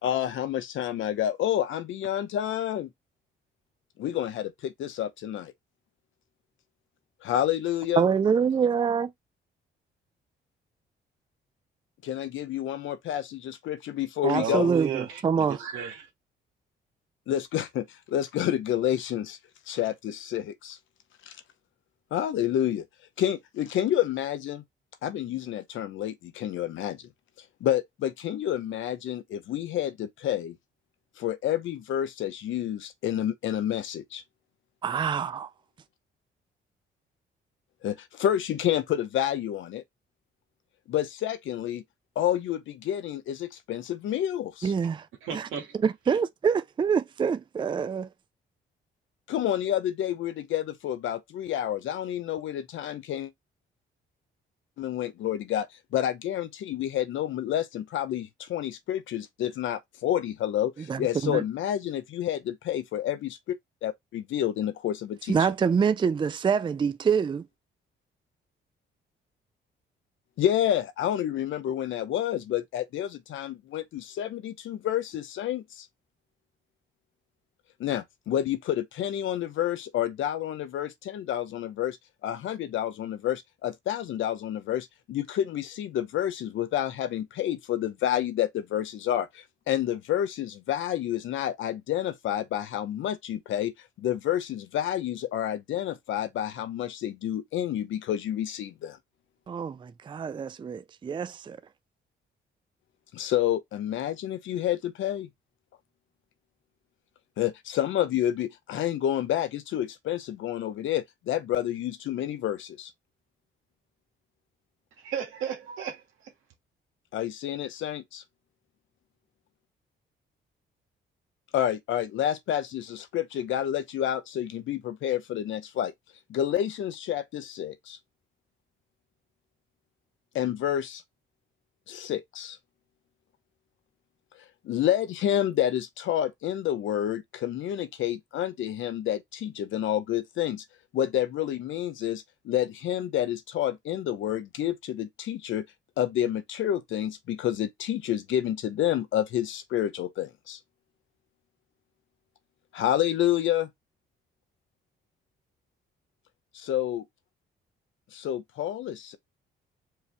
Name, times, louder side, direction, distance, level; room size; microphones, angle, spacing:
voice 1, 0.0-2.9 4.0-5.5 7.2-8.0 12.0-14.7 17.3-19.4 19.7-20.8 21.3-21.4 22.1-22.8 23.2-24.6 25.0-27.1 27.6-30.5 31.2-34.2 37.8-39.8 40.9-41.8 42.2-44.7 49.3-53.3 54.8-55.7 55.9-63.6 63.8-65.4 70.4-75.9 77.8-82.0 82.2-93.7 94.0-99.0 103.1-105.3 107.4-112.9 117.1-118.2 121.5-125.9 126.3-128.0 130.3-131.0 131.9-132.6 134.6-140.6 140.9-145.6 146.0-150.6 152.7-153.7 156.5-157.0 158.1-159.2, left 11 dB, 75° left, 0.9 m, -29 dB
voice 2, 8.0-9.1 14.2-15.6 34.8-35.5 44.6-45.1 45.3-45.5 45.8-48.1 60.9-61.4 65.3-67.5 99.5-101.6, right 6 dB, 25° right, 0.4 m, -26 dB
voice 3, 14.3-16.0 45.2-45.8 115.0-116.3, right 8 dB, 85° right, 2.0 m, -34 dB
4.8 x 2.7 x 3.3 m
cardioid pair, 90°, 20 cm